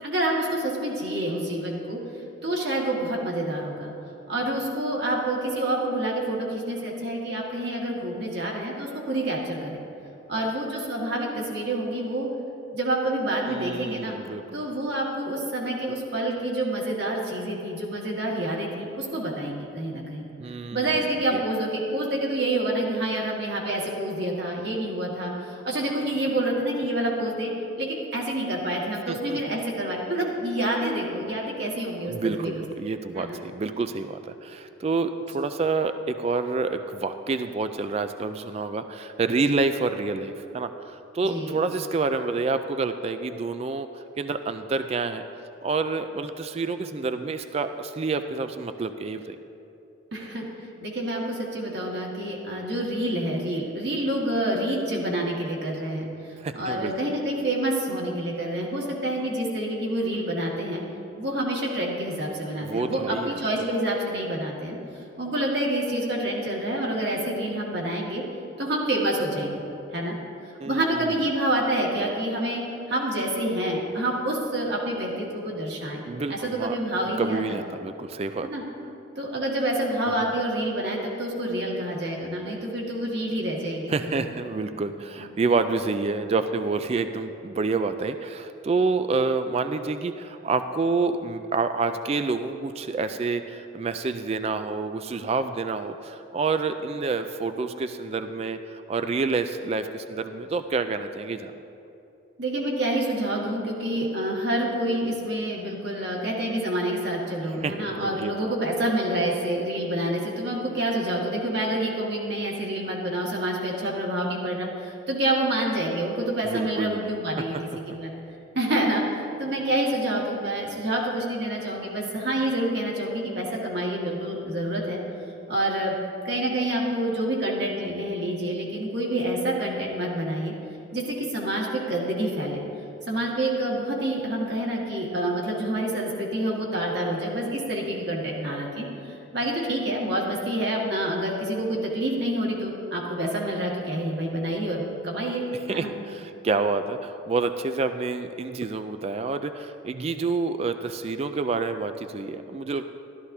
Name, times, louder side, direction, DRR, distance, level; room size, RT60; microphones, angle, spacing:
voice 1, 0.0-2.0 2.4-3.9 4.3-9.8 10.3-12.3 12.7-14.2 14.5-20.3 20.7-27.5 27.8-32.6 33.2-33.4 41.2-41.6 50.1-60.8 61.2-64.8 65.2-68.2 68.6-69.6 69.9-70.2 70.4-76.0 76.3-77.6 78.4-78.6 79.2-84.3 85.2-85.3 102.4-117.6 117.9-118.1 118.5-125.0 125.5-125.9 126.2-130.5 130.9-132.6 133.1-145.9, right 1 dB, 60° right, -3 dB, 1.8 m, -28 dB
voice 2, 13.5-14.6 20.4-21.0 21.3-21.4 29.1-29.4 32.1-45.2 45.6-49.4 56.4-57.1 62.6-63.3 70.6-71.1 76.1-76.7 77.2-78.5 80.1-80.3 83.9-101.5 107.6-107.7 108.0-108.5 116.4-117.1 117.9-118.0 145.7-152.8, right 4 dB, 30° right, 10 dB, 0.3 m, -28 dB
13.0 x 13.0 x 2.7 m, 2.8 s
head